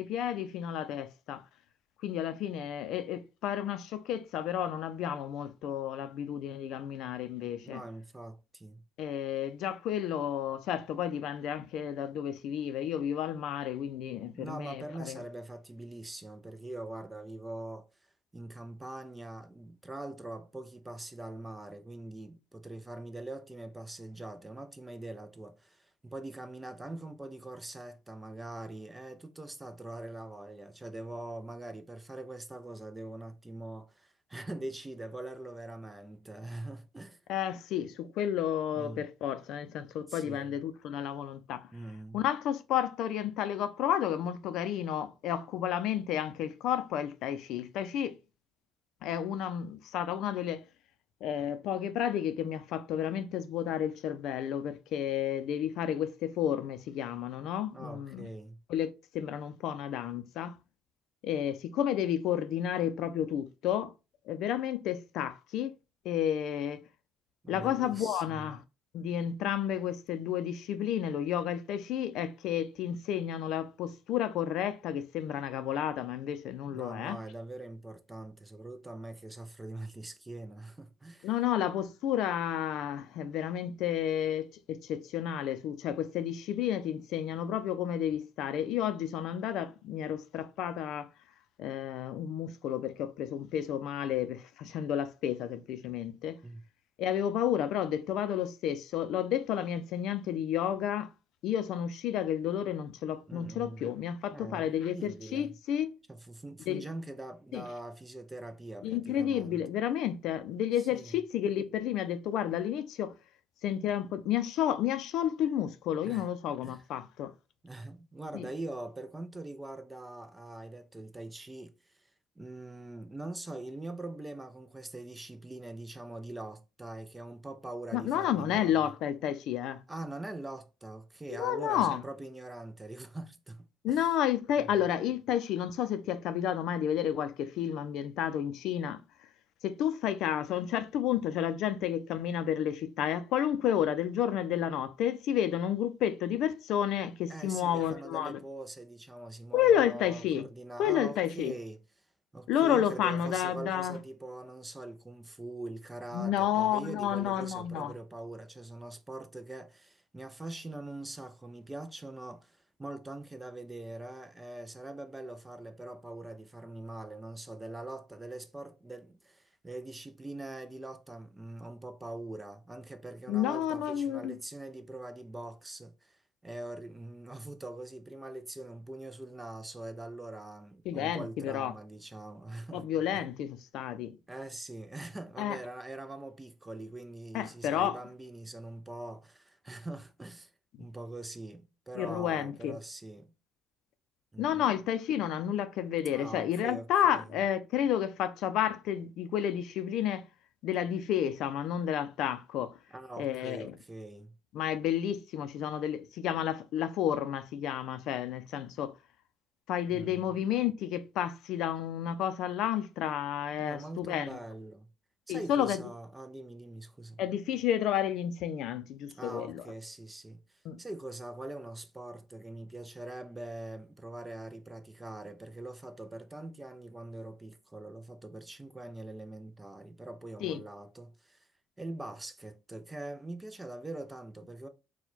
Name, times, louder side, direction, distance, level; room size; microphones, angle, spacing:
voice 1, 0.0-1.4 2.0-7.8 9.0-15.2 37.3-41.7 42.1-48.2 49.0-50.6 51.2-58.3 58.7-60.6 61.2-63.9 64.3-65.7 66.0-66.8 67.5-68.6 68.9-77.2 81.2-91.1 91.6-96.4 97.0-101.1 101.4-105.9 106.7-106.8 107.5-107.6 108.8-113.1 113.6-117.3 118.3-118.5 127.9-129.8 131.3-132.0 133.8-139.0 139.6-148.4 149.5-150.5 150.8-151.5 152.5-154.0 156.1-157.9 173.3-174.4 180.9-181.7 182.7-184.1 185.4-185.6 187.3-188.0 191.9-192.8 194.4-200.3 200.6-202.8 203.2-203.8 204.5-209.0 209.7-214.4 215.3-215.8 217.2-219.6 220.6-220.8 230.4-230.6, left 10 dB, 75° left, 0.4 m, -31 dB
voice 2, 7.6-8.8 14.3-17.9 18.3-37.2 38.7-39.1 40.1-40.6 41.7-42.2 57.7-58.6 67.4-68.5 76.7-81.3 96.4-96.6 103.3-103.9 104.3-105.5 106.1-109.6 110.8-111.2 116.0-116.3 116.6-116.8 117.6-122.1 122.4-128.9 129.9-134.1 147.3-151.8 152.3-182.9 183.1-183.3 184.3-190.5 190.8-193.3 194.3-194.7 196.1-197.2 202.9-204.4 209.9-210.3 213.6-214.9 215.3-217.2 219.1-220.4 220.8-231.5 231.8-234.7, right 2 dB, 10° right, 0.4 m, -43 dB
4.4 x 2.2 x 4.0 m
cardioid pair, 160°, 0 cm